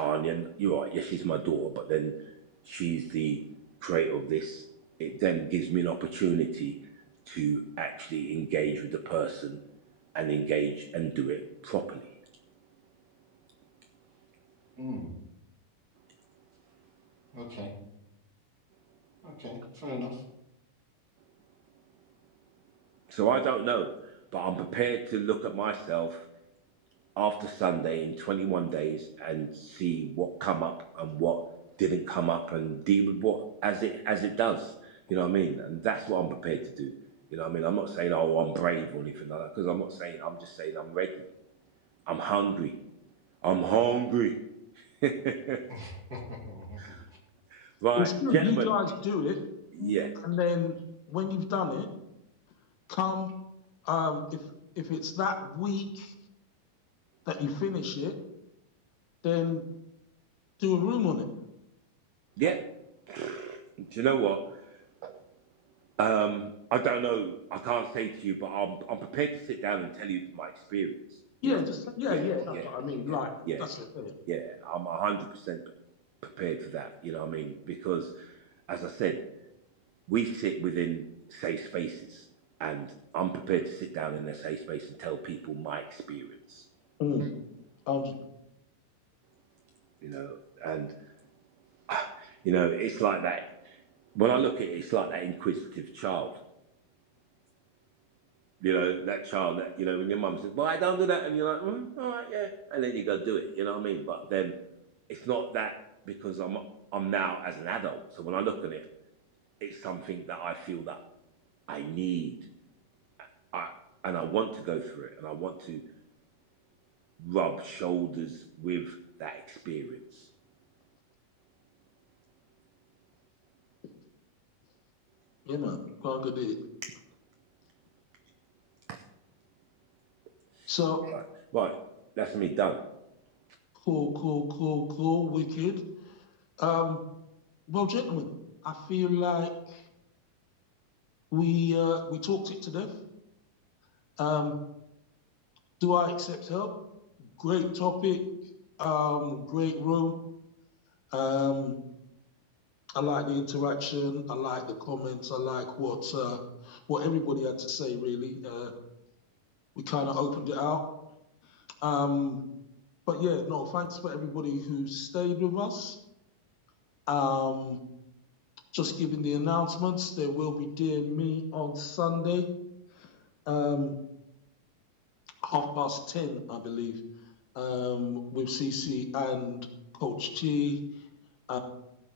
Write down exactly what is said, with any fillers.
Tanya, you're right, yes, she's my daughter, but then she's the creator of this. It then gives me an opportunity to actually engage with the person and engage and do it properly. Mm. Okay. Okay, fair enough. So I don't know, but I'm prepared to look at myself after Sunday in twenty-one days and see what come up and what didn't come up and deal with what as it as it does. You know what I mean? And that's what I'm prepared to do. You know what I mean? I'm not saying, oh, I'm brave or anything like that, because I'm not saying, I'm just saying I'm ready. I'm hungry. I'm hungry. Right, gentlemen. You guys do it. Yeah. And then when you've done it, come, um, if, if it's that week that you finish it, then do a room on it. Yeah. Do you know what? Um, I don't know. I can't say to you, but I'm I'm prepared to sit down and tell you my experience. Yeah, just yeah, yeah. yeah that's yeah, what I mean, like yeah, that's it. Yeah, I'm a hundred percent prepared for that. You know what I mean? Because, as I said, we sit within safe spaces, and I'm prepared to sit down in a safe space and tell people my experience. Mm. Um. You know, and you know, it's like that. When I look at it, it's like that inquisitive child. You know, that child that, you know, when your mum says, well, I don't do that, and you're like, mm, all right, yeah, and then you go do it, you know what I mean? But then it's not that because I'm, I'm now as an adult. So when I look at it, it's something that I feel that I need, I, and I want to go through it, and I want to rub shoulders with that experience. Yeah, man, quite good bit. So, right. right, that's me done. Cool, cool, cool, cool, wicked. Um, well, gentlemen, I feel like we uh, we talked it to death. Um, do I accept help? Great topic, um, great room. Um, I like the interaction. I like the comments. I like what uh, what everybody had to say. Really, uh, we kind of opened it out. Um, but yeah, no, thanks for everybody who stayed with us. Um, just giving the announcements. There will be Dear Me on Sunday, um, half past ten, I believe, um, with C C and Coach G. Uh,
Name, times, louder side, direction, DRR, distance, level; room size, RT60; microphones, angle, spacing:
voice 1, 0.0-2.3 2.6-3.4 3.8-4.7 5.0-6.8 7.3-9.6 10.1-12.1 23.1-23.9 24.3-26.3 27.2-31.4 31.8-36.9 37.3-41.2 42.1-42.7 43.4-44.4 44.7-45.6 46.8-47.0 47.5-48.7 49.7-50.1 62.4-62.7 63.1-64.6 65.0-65.2 66.0-71.6 72.1-72.2 72.5-72.7 73.1-73.2 73.5-73.7 74.3-75.6 76.2-78.4 78.7-79.2 80.1-82.3 82.6-86.7 90.0-90.9 91.9-93.8 94.1-96.3 98.6-104.5 105.1-105.8 106.1-106.6 106.9-108.8 109.6-111.0 111.7-112.3 113.2-113.3 113.5-113.7 114.0-115.8 117.2-120.3 126.8-126.9 128.9-129.0 130.6-130.8 131.1-131.2 131.5-131.8 132.2-132.8, right 8 dB, 85° right, 8 dB, 1.5 m, -31 dB
voice 2, 14.8-15.1 17.3-17.7 19.2-20.2 45.7-46.9, left 1 dB, 30° right, -1 dB, 2.4 m, -39 dB
voice 3, 48.0-49.4 49.8-50.0 50.2-50.7 51.1-51.9 52.9-53.3 53.8-54.4 54.8-56.1 57.3-58.1 59.2-59.6 60.6-61.2 71.4-73.3 73.6-74.1 87.0-87.2 87.9-88.1 125.5-126.5 130.7-131.0 133.9-135.8 136.6-137.0 137.7-138.3 138.6-139.8 141.3-142.9 144.2-144.6 145.8-146.7 147.2-148.2 148.8-150.1 151.1-151.8 152.9-156.4 156.6-158.7 159.8-160.8 161.8-162.4 163.1-166.0 167.1-167.8 168.7-172.5 173.0-173.1 173.5-174.0 175.4-177.0 177.6-179.7 180.0-180.8 181.5-181.6, left 6 dB, 85° left, 6 dB, 3.0 m, -30 dB
15.5 x 8.2 x 4.2 m, 0.85 s
omnidirectional pair, 3.9 m